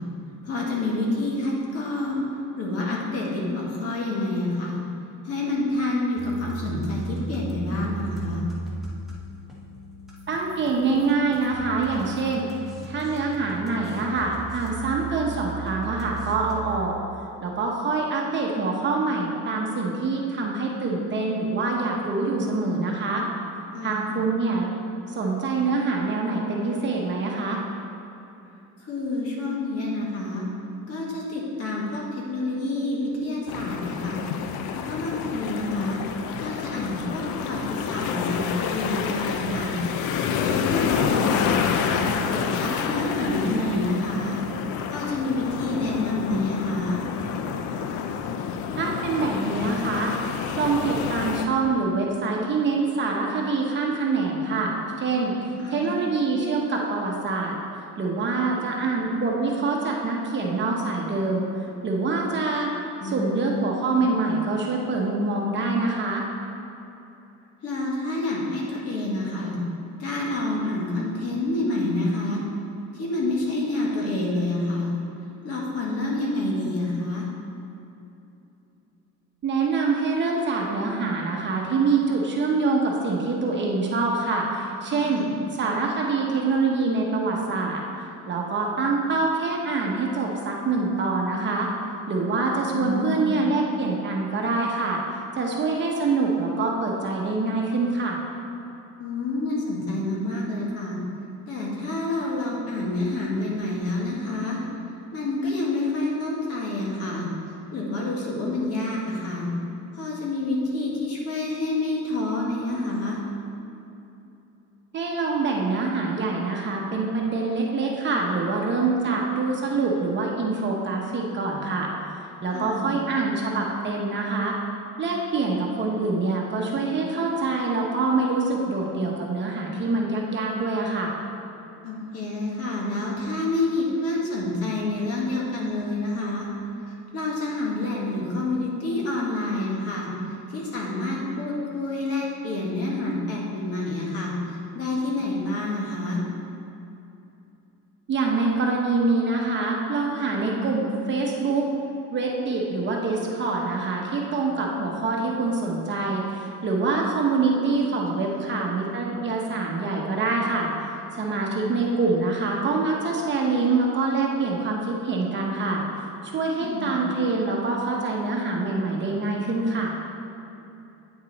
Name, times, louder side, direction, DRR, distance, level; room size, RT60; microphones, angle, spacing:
voice 1, 0.4-2.3 2.6-4.8 5.3-8.5 22.2-22.7 23.7-24.1 28.8-30.5 30.9-34.2 34.8-36.0 36.4-39.8 40.4-41.6 41.9-44.4 44.9-47.0 55.6-56.0 63.0-63.4 67.6-69.6 70.0-72.4 72.9-74.9 75.4-77.3 84.9-85.3 92.7-93.4 99.0-101.0 101.5-104.6 105.1-107.3 107.7-109.5 109.9-113.2 122.5-122.9 131.8-136.5 136.9-140.1 140.5-146.2 157.7-157.9 158.2-158.5 166.5-167.0, left 2 dB, 50° left, -3 dB, 1.8 m, -28 dB
sound 1, 6.2-16.8, right 3 dB, ahead, 1.3 m, -36 dB
voice 2, 10.3-12.5 12.9-17.0 17.4-23.2 23.8-24.7 25.1-27.6 48.8-50.1 50.6-57.5 58.0-62.7 63.0-66.3 79.4-85.2 85.6-91.7 92.1-95.0 95.4-98.2 114.9-121.9 122.4-124.6 125.0-131.1 148.1-151.7 152.1-169.9, right 3 dB, 35° right, -1 dB, 1.1 m, -25 dB
sound 2, 33.5-51.5, left 7 dB, 70° left, 0.6 m, -28 dB
9.1 x 6.0 x 4.1 m, 2.9 s
cardioid pair, 135°, 31 cm